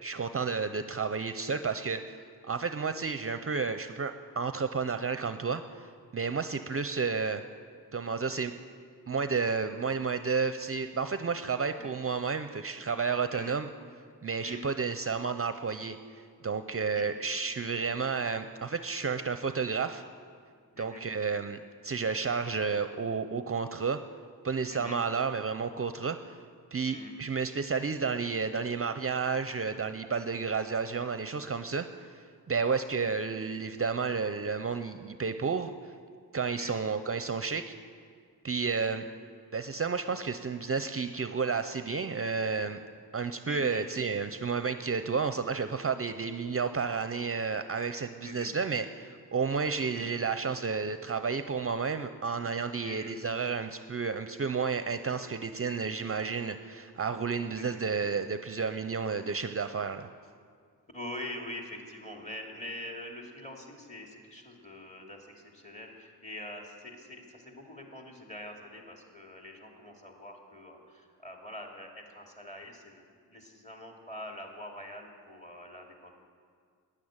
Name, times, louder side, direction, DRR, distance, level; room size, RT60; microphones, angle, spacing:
voice 1, 0.0-2.2 2.4-7.4 7.9-8.5 9.1-13.7 14.2-20.0 20.8-24.0 24.4-26.4 26.7-35.9 36.3-37.7 38.4-39.0 39.5-42.8 43.1-60.1, right 5 dB, 40° right, 10 dB, 0.6 m, -31 dB
voice 2, 13.3-13.6 14.4-14.6 16.9-17.2 17.8-17.9 20.8-21.0 24.7-25.0 26.9-27.1 32.9-33.1 36.6-36.8 38.6-38.9 42.5-42.7 43.4-43.9 48.2-48.5 49.9-50.1 52.8-53.1 57.5-57.8 60.9-73.0 73.3-76.1, left 1 dB, 20° left, 1 dB, 2.5 m, -44 dB
13.0 x 10.0 x 8.8 m, 2.1 s
wide cardioid pair, 85°, 36 cm